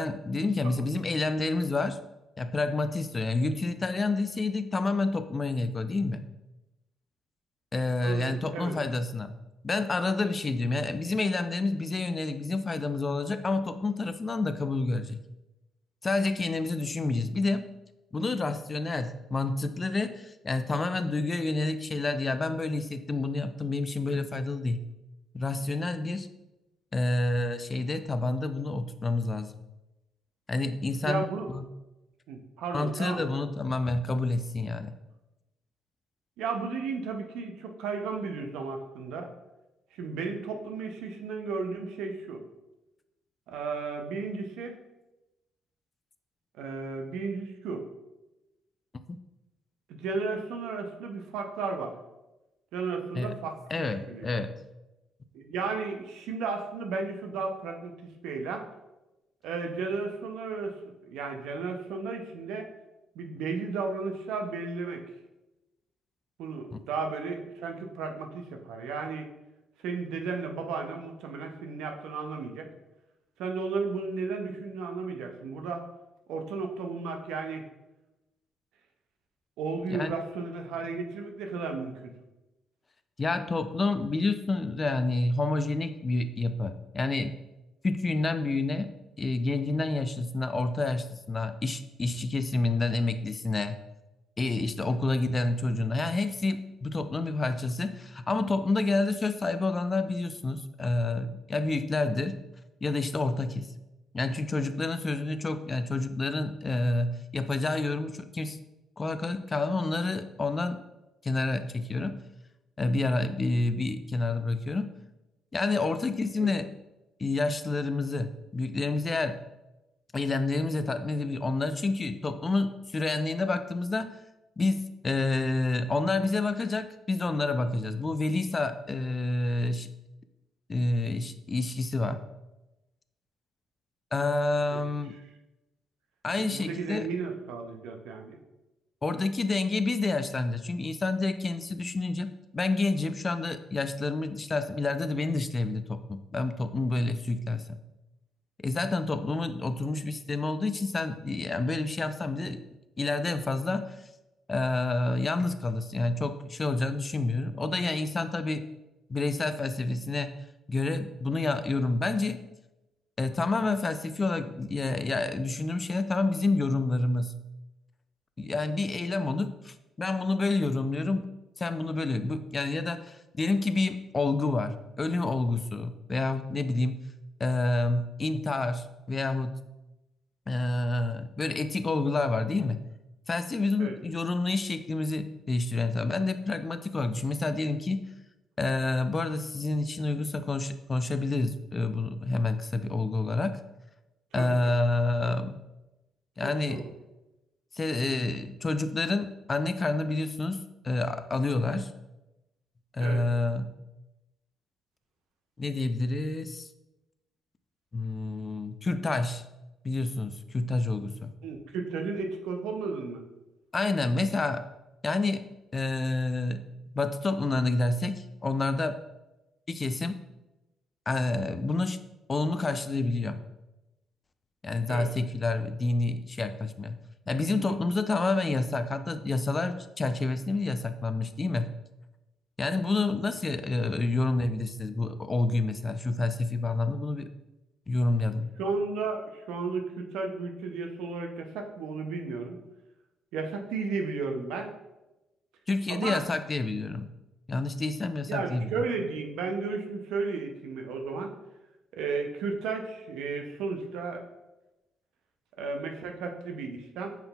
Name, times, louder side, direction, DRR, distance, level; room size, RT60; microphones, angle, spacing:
voice 1, 0.0-2.0 2.4-6.2 7.7-9.3 9.6-15.2 16.0-17.7 18.1-24.8 25.3-26.3 26.9-29.6 30.5-31.6 32.7-34.9 49.1-49.2 53.2-53.3 53.7-54.5 66.7-66.8 79.9-80.1 83.2-87.3 87.8-88.9 89.2-93.8 94.4-102.4 102.8-103.7 104.1-108.6 109.0-110.8 111.2-112.2 112.8-114.9 115.5-116.7 117.2-119.4 120.1-124.1 124.6-129.9 130.7-132.2 134.1-135.1 136.2-137.1 139.0-147.8 148.6-152.6 153.0-154.0 154.5-158.6 159.1-160.3 160.7-162.4 163.2-167.3 168.4-171.3 171.6-177.0 177.4-179.5 180.5-182.8 183.3-188.1 188.6-193.6 194.3-195.6 196.4-196.8 197.7-201.9 202.9-203.7 205.6-206.7 207.9-209.4 209.8-211.3 213.7-214.6 215.0-215.5 215.7-216.6 216.9-219.0 219.7-220.2 221.1-222.0 222.3-223.4 224.6-227.0 227.3-231.7 232.6-237.3 237.9-238.5 245.7-247.1 247.5-248.8, left 3 dB, 35° left, 10 dB, 0.4 m, -29 dB
voice 2, 8.0-8.8 31.0-31.5 32.3-33.4 36.4-39.3 39.9-42.4 43.5-44.8 46.6-47.9 49.9-52.0 52.7-54.3 55.3-57.9 58.2-58.7 59.4-62.7 63.2-65.0 66.4-69.3 69.8-72.7 73.4-75.9 76.3-77.6 79.6-82.1 94.8-94.9 116.3-116.5 134.7-134.8 136.5-138.4 183.8-184.0 194.3-194.7 195.2-195.3 196.7-196.9 203.0-203.2 211.4-213.2 224.9-225.1 227.5-227.8 238.6-242.6 243.3-244.7 245.9-246.2 248.3-251.3 251.9-254.2 255.6-257.2, right 4 dB, 85° right, 5 dB, 0.5 m, -34 dB
5.6 x 3.8 x 2.3 m, 1.0 s
supercardioid pair, 65°, 0 cm